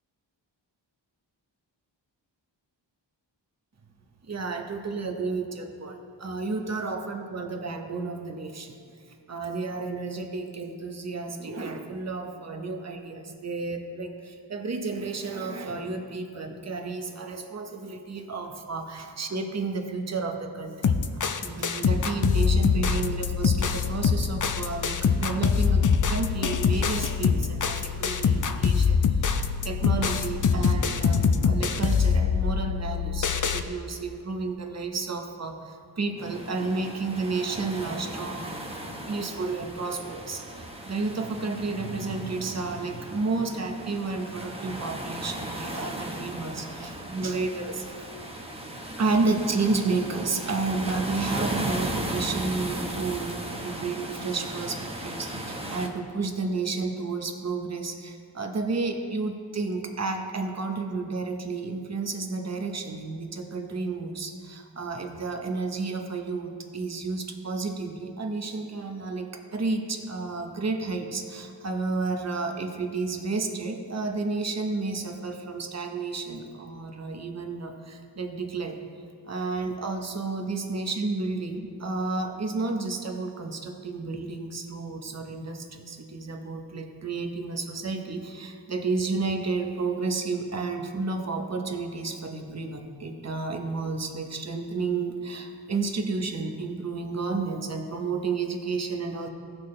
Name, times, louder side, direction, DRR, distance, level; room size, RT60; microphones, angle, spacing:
voice 1, 4.3-8.8 9.3-29.4 29.6-38.5 39.1-47.9 49.0-78.8 79.3-99.3, right 3 dB, 35° right, 4 dB, 0.9 m, -31 dB
sound 1, 20.8-33.6, left 6 dB, 45° left, 0.5 m, -24 dB
sound 2, 36.2-55.9, right 1 dB, 15° right, 1.1 m, -36 dB
16.5 x 6.2 x 3.2 m, 2.4 s
wide cardioid pair, 90°, 44 cm